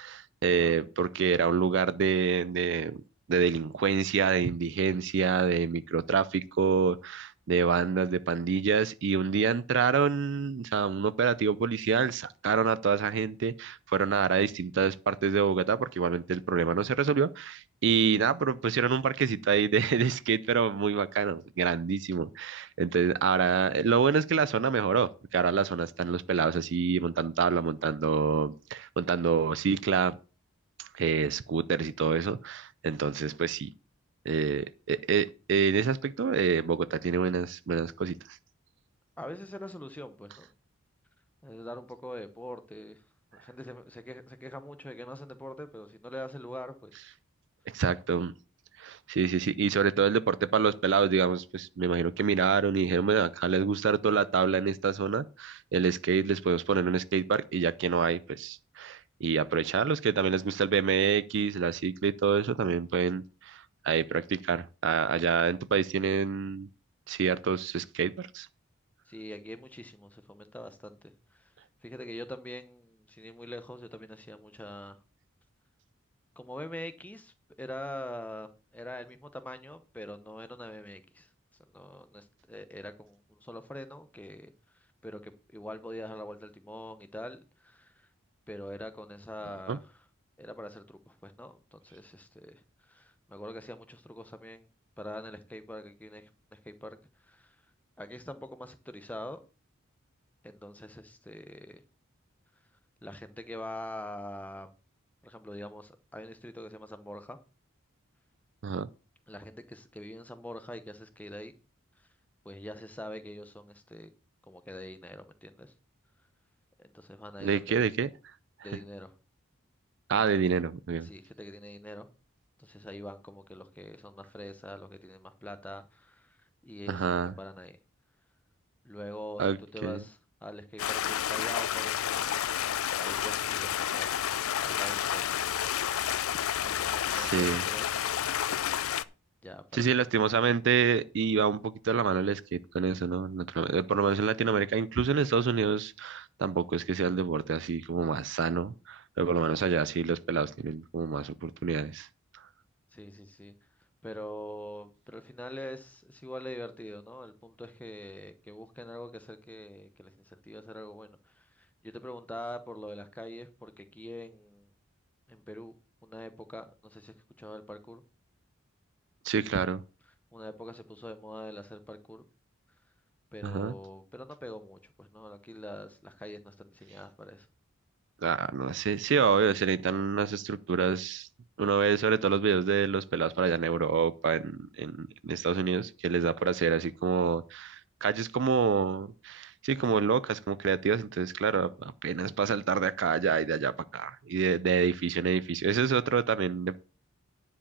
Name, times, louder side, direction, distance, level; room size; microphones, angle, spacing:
voice 1, 0.0-3.0 3.3-30.2 30.8-33.7 34.3-38.2 47.7-48.3 48.8-66.7 67.1-68.5 89.7-89.8 108.6-108.9 117.4-118.1 120.1-121.1 126.9-127.3 129.4-129.6 129.8-130.0 137.1-137.6 139.7-152.1 169.3-169.8 173.4-173.7 178.2-181.3 181.6-196.8, right 6 dB, 55° right, 0.4 m, -27 dB
voice 2, 39.2-40.5 41.4-43.0 43.3-47.1 69.1-71.5 71.8-75.0 76.4-81.3 81.7-84.5 85.0-88.1 88.5-90.0 90.4-94.7 95.0-97.0 97.3-97.6 98.0-99.4 100.4-101.8 103.0-104.7 105.2-107.4 109.3-111.5 112.0-112.1 112.4-114.1 114.5-115.7 116.8-117.6 118.6-119.1 120.3-120.4 121.0-122.1 122.6-126.4 126.6-127.8 128.8-134.1 134.6-136.3 136.6-138.0 139.4-139.9 152.9-153.5 154.0-164.7 165.3-165.7 166.0-168.0 170.3-172.2 173.3-177.5, left 1 dB, 5° left, 0.8 m, -44 dB
Stream, 130.8-139.0, left 10 dB, 85° left, 0.5 m, -30 dB
10.5 x 4.8 x 6.9 m
head